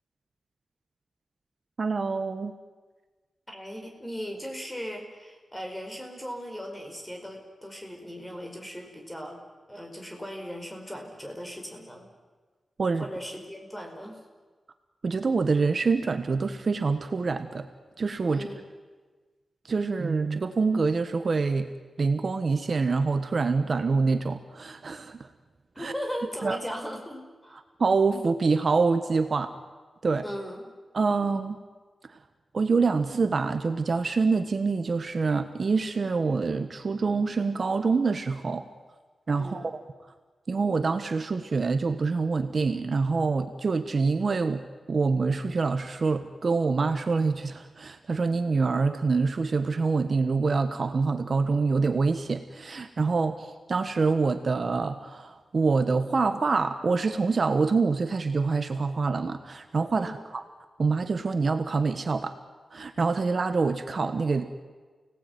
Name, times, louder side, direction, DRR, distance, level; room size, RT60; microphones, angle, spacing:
voice 1, 1.8-2.5 12.8-13.0 15.0-17.7 18.0-18.5 19.7-21.7 22.0-25.2 25.8-25.9 26.4-26.6 27.8-29.5 30.0-30.2 30.9-31.5 32.5-38.6 39.3-39.8 40.5-44.6 44.9-60.1 60.8-62.3 62.7-64.5, right 4 dB, 50° right, 8 dB, 1.3 m, -26 dB
voice 2, 3.5-9.4 9.7-12.1 13.0-14.2 18.3-18.6 25.7-27.6 30.2-30.7 39.4-39.7 60.0-60.2, equal, 10° left, 2 dB, 5.0 m, -38 dB
29.5 x 18.5 x 9.4 m, 1.4 s
wide cardioid pair, 140°, 0 cm